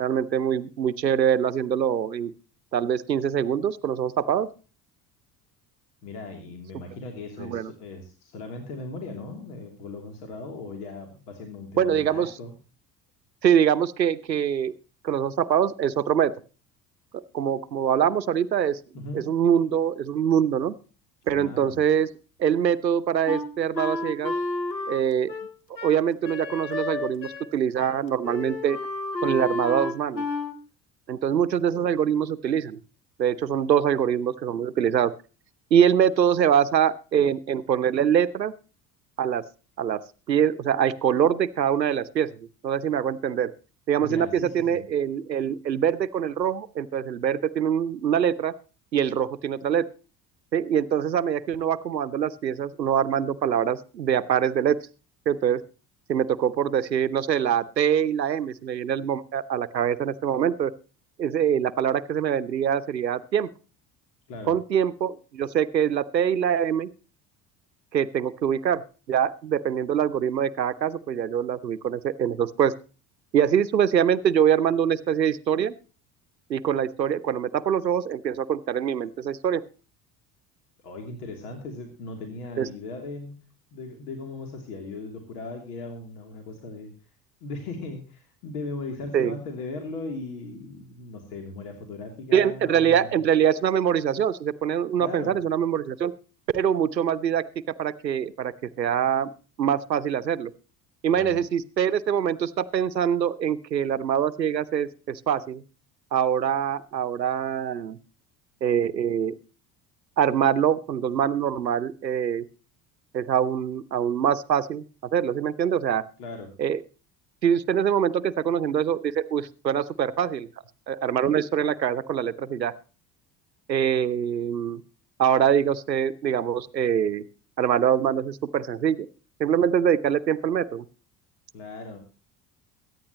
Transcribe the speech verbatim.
realmente muy, muy chévere verlo haciéndolo en tal vez quince segundos con los ojos tapados. Mira, y me Súper, imagino que eso muy es, bueno. es solamente memoria, ¿no? De, con los ojos cerrados o ya va siendo un Bueno, tiempo más digamos, harto. sí, digamos que, que con los ojos tapados es otro método. Como, como hablábamos ahorita, es, Ujú. es un mundo, es un mundo, ¿no? Pero Ah, entonces el método para este armado a ciegas, eh, obviamente uno ya conoce los algoritmos que utiliza normalmente con el armado a dos manos. Entonces muchos de esos algoritmos se utilizan. De hecho son dos algoritmos que son muy utilizados. Y el método se basa en, en ponerle letras a las, a las piezas, o sea, al color de cada una de las piezas. No sé si me hago entender. Digamos, si ya, una sí, pieza sí, tiene sí. el, el, el verde con el rojo, entonces el verde tiene un, una letra y el rojo tiene otra letra. ¿Sí? Y entonces a medida que uno va acomodando las piezas, uno va armando palabras de a pares de letras. ¿Sí? Entonces, si me tocó por decir, no sé, la T y la M, se me viene el, a la cabeza en este momento, es, eh, la palabra que se me vendría sería tiempo. Claro. Con tiempo, yo sé que es la T y la M que tengo que ubicar. Ya dependiendo del algoritmo de cada caso, pues ya yo las ubico en, ese, en esos puestos. Y así sucesivamente yo voy armando una especie de historia y con la historia, cuando me tapo los ojos, empiezo a contar en mi mente esa historia. Oye, qué interesante, no tenía Es, idea de, de, de cómo se hacía. Yo lo juraba que era una, una cosa de, de, de memorizárselo sí. antes de verlo y, no sé, memoria fotográfica. Sí, en, en, realidad, en realidad es una memorización, si se pone uno claro. a pensar, es una memorización, pero mucho más didáctica para que, para que sea más fácil hacerlo. Imagínese, si usted en este momento está pensando en que el armado a ciegas es, es fácil, ahora, ahora eh, eh, armarlo con dos manos normal eh, es aún, aún más fácil hacerlo, ¿sí me entiende? O sea, claro. eh, si usted en ese momento que está conociendo eso dice, uy, suena súper fácil, armar una historia en la cabeza con las letras y ya. Eh, ahora diga usted, digamos, eh, armarlo a dos manos es súper sencillo. Simplemente es dedicarle tiempo al método. Claro.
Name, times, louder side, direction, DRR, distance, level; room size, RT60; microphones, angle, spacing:
voice 1, 0.0-2.3 2.7-4.5 7.4-7.7 11.8-12.3 13.4-14.7 15.0-16.3 17.1-18.8 19.1-20.7 21.3-22.1 22.4-24.3 24.9-25.3 25.8-28.8 29.2-30.2 31.1-32.8 33.2-35.1 35.7-38.5 39.2-39.4 39.8-40.0 40.3-43.5 43.9-48.5 48.9-49.9 50.5-54.8 55.3-55.6 56.1-60.7 61.2-63.5 64.5-66.9 67.9-68.8 69.1-72.7 73.3-75.7 76.5-79.6 82.6-82.7 89.1-89.3 92.3-96.1 96.5-97.4 97.8-99.3 99.6-100.5 101.0-105.6 106.1-108.0 108.6-109.3 110.2-112.4 113.1-114.8 115.1-116.0 116.6-116.8 117.4-120.5 120.9-122.7 123.7-124.8 125.2-127.2 127.6-129.1 129.4-130.8, right 9 dB, 85° right, 15 dB, 0.7 m, -24 dB
voice 2, 6.0-12.5 18.9-19.2 21.3-21.8 44.0-44.8 64.3-64.5 80.8-83.3 83.7-86.9 87.4-93.1 95.0-95.4 101.1-101.4 116.2-116.5 131.5-132.0, left 3 dB, 65° left, 3 dB, 3.0 m, -38 dB
Wind instrument woodwind instrument, 23.3-27.5 27.8-28.0 28.2-30.6, left 3 dB, 90° left, 1.3 m, -31 dB
23.0 x 9.7 x 2.9 m, 0.34 s
figure-of-eight pair, 60°, 50 cm